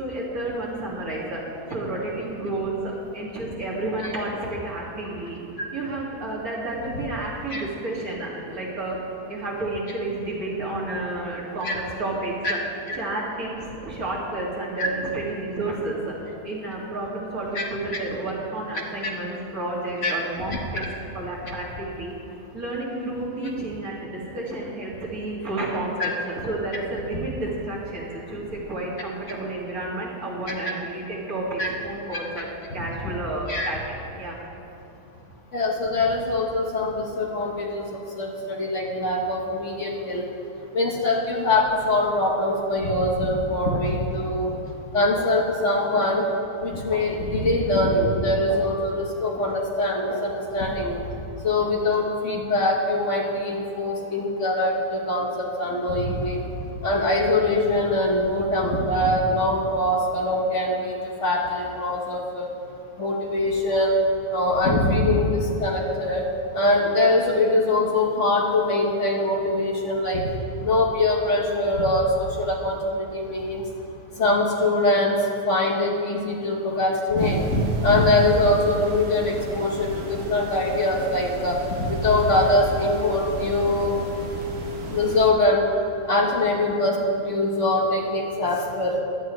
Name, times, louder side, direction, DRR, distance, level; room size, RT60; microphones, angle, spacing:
voice 1, 0.0-1.4 1.7-5.4 5.7-9.0 9.3-12.6 12.9-16.1 16.4-20.9 21.1-22.1 22.5-34.4, right 2 dB, 65° right, -5 dB, 2.7 m, -31 dB
voice 2, 35.5-37.9 38.1-40.2 40.7-44.5 44.9-46.3 46.6-50.9 51.4-56.4 56.8-60.9 61.2-62.5 63.0-64.0 64.3-66.2 66.5-70.3 70.6-73.6 74.2-75.2 75.5-84.0 84.9-85.6 86.1-89.0, left 2 dB, 50° left, -1 dB, 1.5 m, -23 dB
sound 1, 43.0-43.2 43.7-44.0 44.5-44.7 45.2-45.4 45.9-46.2 46.9-47.1 47.7-47.9 48.5-48.7 49.3-49.6 50.1-50.3 50.9-51.1 51.8-52.0, left 1 dB, 10° left, 0.8 m, -39 dB
sound 2, 77.2-85.3, right 1 dB, 45° right, 1.2 m, -36 dB
16.0 x 12.0 x 3.2 m, 2.8 s
omnidirectional pair, 1.7 m